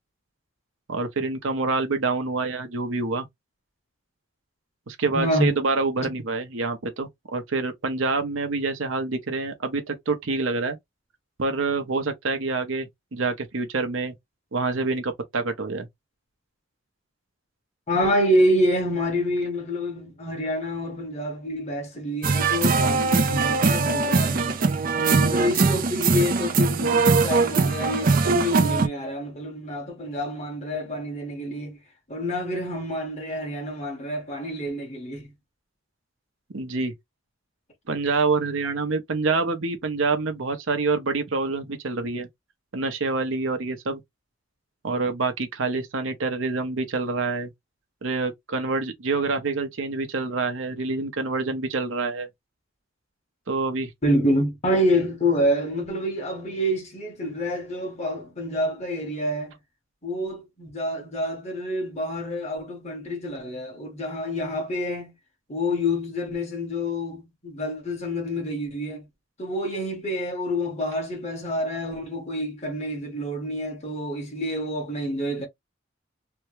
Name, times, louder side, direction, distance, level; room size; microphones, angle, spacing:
voice 1, 0.9-3.3 4.9-10.8 11.4-14.1 14.5-15.9 36.5-36.9 37.9-42.3 42.7-44.0 44.8-47.5 48.0-52.3 53.5-53.9, right 3 dB, 85° right, 0.8 m, -26 dB
voice 2, 5.1-5.6 6.0-6.1 17.9-24.6 25.1-31.8 32.1-35.3 54.0-59.5 60.0-65.1 65.5-69.1 69.4-75.5, equal, 35° left, 1.6 m, -27 dB
sound 1, 22.2-28.9, right 4 dB, 45° right, 0.5 m, -21 dB
3.4 x 2.2 x 3.1 m
head